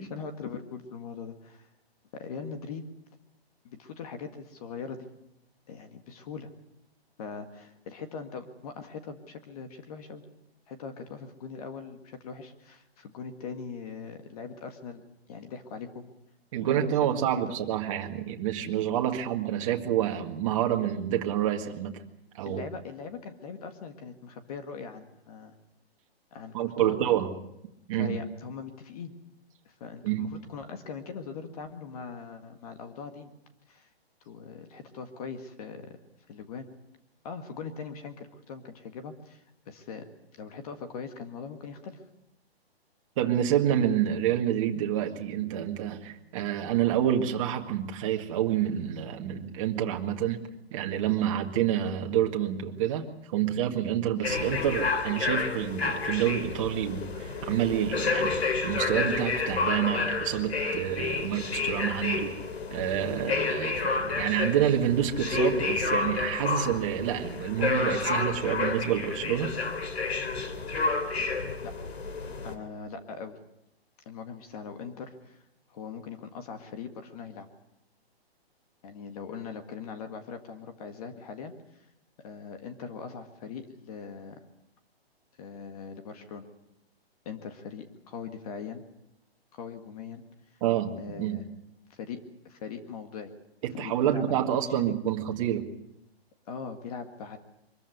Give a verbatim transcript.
مش هنحط ليفربول في الموضوع ده. ريال مدريد بتفوتوا الحاجات الصغيرة دي يعني بسهولة. فالحيطة انت موقف حيطة بشكل بشكل وحش قوي. الحيطة كانت واقفة في الجون الأول بشكل وحش، في الجون التاني آه، لعيبة أرسنال يعني ضحكوا عليكم الجون التاني هو صعب وكسبوكوا. بصراحة، يعني مش مش غلط حد، أنا شايفه هو مهارة من ديكلان رايس عامة. أو اللعيبة اللعيبة كان لعيبة أرسنال كانت مخبية الرؤية عن آه، عن أو كورتوا. كورتوا. فهي مم. هم متفقين. فانتوا المفروض مم. تكونوا اذكى من كده وتقدروا تتعاملوا مع مع الاوضاع دي. انتوا الحته تقف كويس في في الاجوان. اه في الجون التاني مش هنكر كورتوا ما كانش هيجيبها، بس لو الحته واقفه كويس كان الموضوع ممكن يختلف. طب نسيبنا من ريال مدريد دلوقتي. أنت أنت آه أنا الأول بصراحة كنت خايف قوي من آه من إنتر عامة. يعني لما عدينا دورتموند وكده كنت خايف من الإنتر، بس الإنتر أنا شايفه في ال- في الدوري الإيطالي عمال ي- يعني المستويات بتاعته تعبانة. إصابة آه ماركوس تورام عنده، آه يعني عندنا ليفاندوسكي اتصاب، بس يعني حاسس ان لا المهمه بقت سهله شويه بالنسبه لبرشلونه. لا آه لا قوي. المواجهه مش سهله، وانتر هو ممكن يكون اصعب فريق برشلونه هيلعبه. يعني لو قلنا لو اتكلمنا على الاربع فرق بتوع المربع الذهبي حاليا، آه انتر هو اصعب فريق ل... آه لبرشلونه. انتر فريق قوي دفاعيا، قوي هجوميا، اه. آه مم. فريق فريق موضعي، فريق التحولات بيلعب على بتاعته اصلا البوزيشن. بتكون خطيره. اه بيلعب على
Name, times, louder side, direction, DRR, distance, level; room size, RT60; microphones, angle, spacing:
voice 1, 0.0-1.7 2.1-2.9 3.6-5.1 5.7-6.5 7.2-10.2 10.7-15.0 15.3-16.0 16.6-17.6 22.5-25.5 26.3-27.0 28.0-29.1 29.7-33.3 33.7-33.9 34.3-36.0 36.3-36.7 37.2-40.1 40.3-42.0 71.6-71.7 72.4-73.4 74.1-75.4 75.7-77.5 78.8-81.9 82.2-84.4 85.4-86.4 87.3-88.8 89.5-90.2 90.5-90.6 91.0-91.5 91.9-93.3 93.7-95.0 96.5-97.4, left 5 dB, 35° left, 7 dB, 1.8 m, -41 dB
voice 2, 16.5-21.9 22.4-22.6 26.5-27.3 27.9-28.2 30.0-30.3 43.2-50.4 50.7-62.3 62.7-69.5 90.6-91.4 93.6-95.7, right 10 dB, 30° right, 3 dB, 1.9 m, -28 dB
sound 1, 54.2-72.6, left 4 dB, 75° left, 3.3 m, -30 dB
23.5 x 14.5 x 9.4 m, 0.84 s
hypercardioid pair, 155°, 32 cm